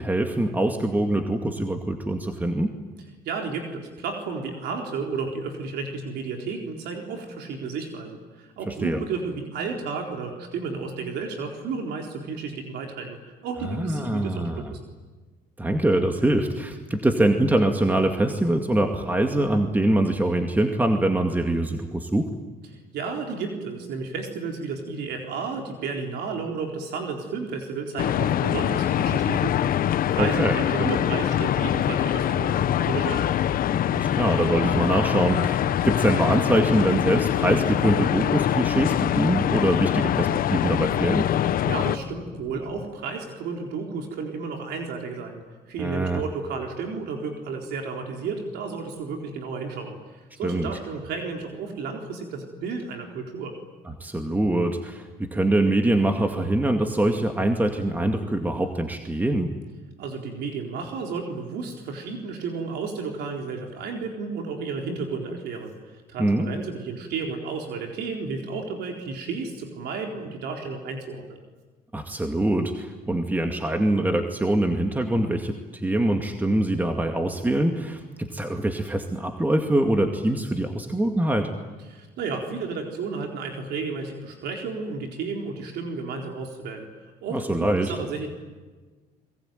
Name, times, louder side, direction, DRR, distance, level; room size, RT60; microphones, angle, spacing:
voice 1, 0.0-2.7 8.7-9.0 13.7-14.7 15.6-22.3 30.2-30.6 33.9-41.3 45.8-46.2 50.4-50.7 53.9-59.6 66.2-66.5 71.9-81.5 87.3-87.9, right 1 dB, 10° right, 4 dB, 2.2 m, -24 dB
voice 2, 3.2-14.8 22.9-33.3 41.6-45.4 45.7-53.5 60.0-71.4 81.9-88.3, right 4 dB, 75° right, 2 dB, 4.1 m, -32 dB
Bangkok Airport, 28.0-42.0, left 11 dB, 60° left, 1.0 m, -24 dB
sound 1, 31.2-42.9, left 4 dB, 30° left, 2.2 m, -41 dB
29.5 x 22.0 x 9.3 m, 1.3 s
cardioid pair, 110°, 17 cm